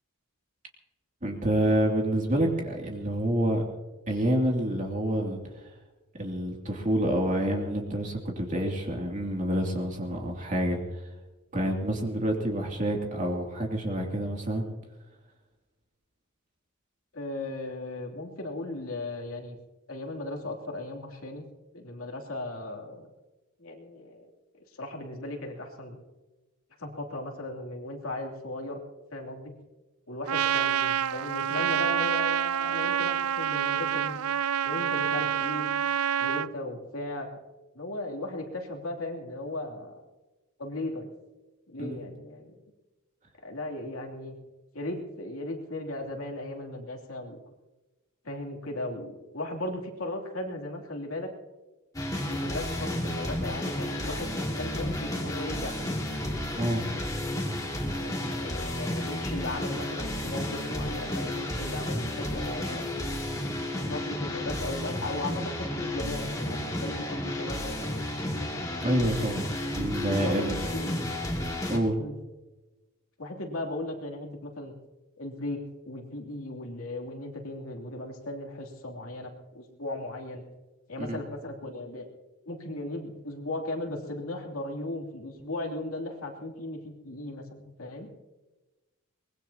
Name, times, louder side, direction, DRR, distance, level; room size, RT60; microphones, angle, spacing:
voice 1, 1.2-3.6 4.1-5.4 6.2-11.0 11.5-14.6 41.8-42.0 56.5-56.8 68.8-70.7 71.7-72.0 81.0-81.2, right 1 dB, 35° right, 0 dB, 2.7 m, -28 dB
voice 2, 17.1-19.6 19.9-21.4 21.7-23.1 23.6-24.3 24.7-26.0 26.8-28.8 29.1-29.5 30.1-34.1 34.6-35.7 36.2-37.3 37.7-40.0 40.6-41.1 41.7-42.6 43.4-44.4 44.7-47.4 48.2-51.3 52.3-56.0 58.0-62.9 63.8-67.9 70.2-70.5 70.7-71.1 72.0-72.1 73.2-74.7 75.2-75.6 75.8-80.4 80.9-82.1 82.5-88.1, left 2 dB, 65° left, 1 dB, 3.0 m, -37 dB
Trumpet, 30.3-36.5, right 9 dB, 75° right, 0.5 m, -27 dB
sound 1, 51.9-71.8, left 1 dB, 15° left, 2.4 m, -32 dB
23.0 x 21.0 x 2.9 m, 1.1 s
head